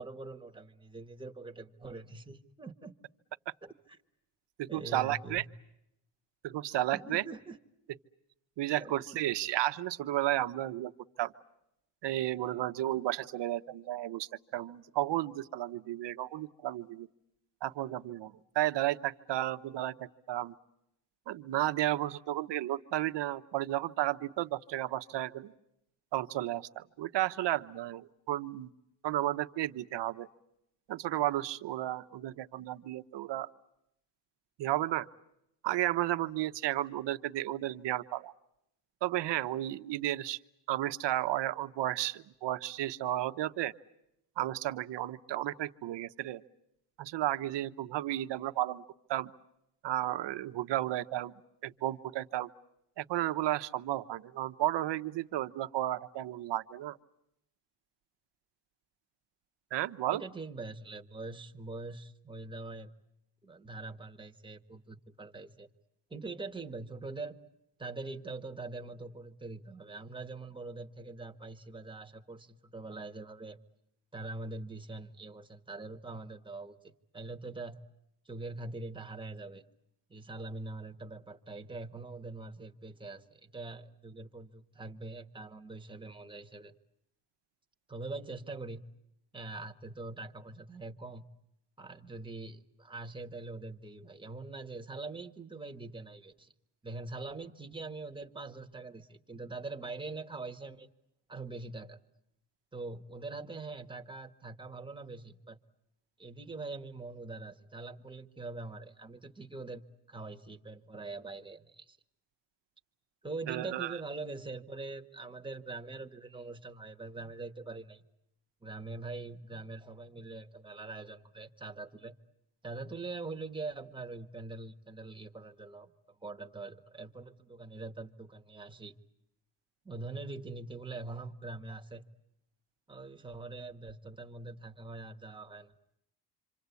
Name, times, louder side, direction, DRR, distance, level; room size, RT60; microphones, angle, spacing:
voice 1, 0.0-2.9 3.6-4.0 4.7-5.4 6.9-7.6 8.8-8.9 60.1-62.9 63.4-65.7 66.1-67.4 67.8-73.6 74.1-77.8 78.2-79.6 80.1-86.7 87.9-88.8 89.3-91.2 91.8-96.5 96.8-100.9 101.3-102.0 102.7-105.6 106.2-109.8 110.1-112.0 113.2-118.0 118.6-122.1 122.6-125.9 126.2-128.9 129.8-132.0 132.9-135.7, right 3 dB, 10° right, 5 dB, 1.6 m, -43 dB
voice 2, 4.6-5.4 6.4-7.2 8.6-10.9 11.2-11.3 12.0-17.1 17.6-20.5 21.3-25.5 26.1-28.7 29.0-30.3 30.9-33.5 34.6-35.1 35.6-38.3 39.0-40.4 40.7-43.7 44.4-46.4 47.0-48.8 49.1-49.3 49.8-51.3 51.6-52.5 53.0-57.0 59.7-60.2 113.5-114.0, right 14 dB, 75° right, 10 dB, 1.1 m, -33 dB
27.0 x 26.5 x 8.3 m, 0.81 s
cardioid pair, 125°, 42 cm